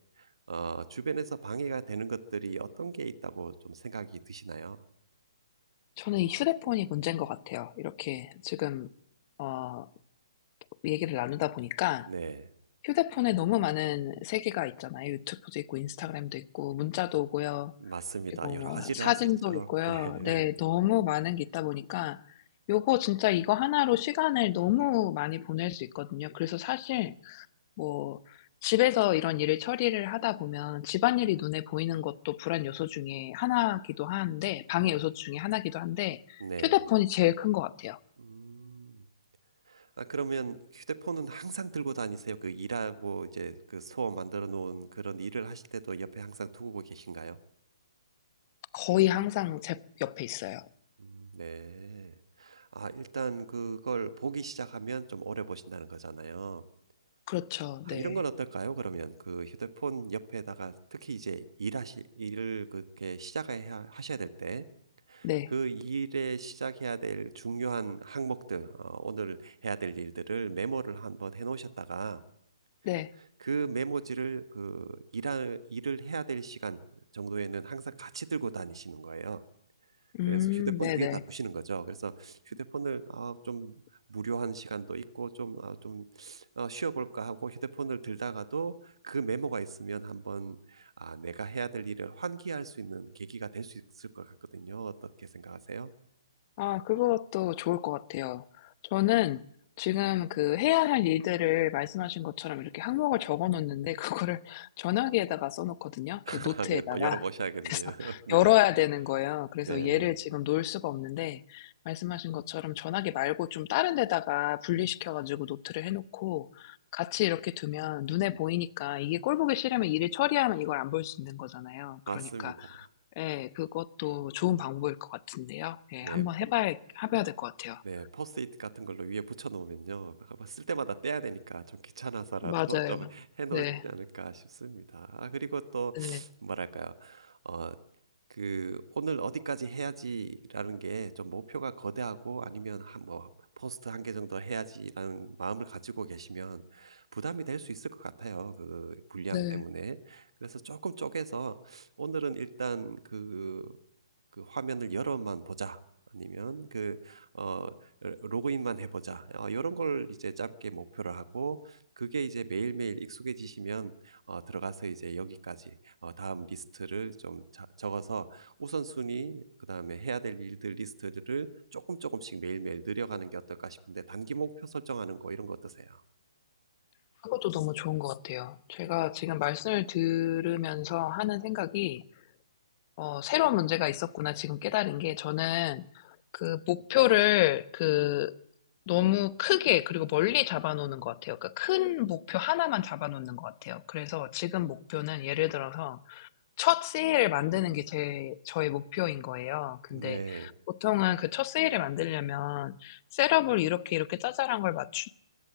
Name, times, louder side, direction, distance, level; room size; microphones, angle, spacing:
voice 1, 0.2-4.8 12.1-12.5 17.8-19.1 19.5-20.4 36.4-36.8 38.2-39.0 39.7-47.4 51.0-56.6 57.9-64.6 65.1-72.2 73.4-76.8 77.1-79.4 80.3-83.7 84.1-95.9 106.3-108.5 109.6-110.1 122.1-122.9 126.0-126.2 127.8-137.7 138.3-143.3 143.6-153.7 154.4-155.8 156.1-176.0 199.9-200.5, right 5 dB, 70° right, 1.4 m, -36 dB
voice 2, 6.0-8.9 9.4-9.9 10.8-12.1 12.8-17.7 18.4-22.2 22.7-27.5 27.8-38.0 48.7-50.7 57.3-58.2 65.2-65.5 72.8-73.1 80.1-81.2 96.6-99.4 99.8-107.2 107.7-122.9 123.2-127.8 132.4-133.1 133.5-133.8 136.0-136.2 149.3-149.6 177.2-182.0 183.0-188.4 188.9-196.3 196.6-205.1, left 16 dB, 35° left, 0.9 m, -29 dB
24.0 x 16.0 x 8.6 m
figure-of-eight pair, 135°, 3 cm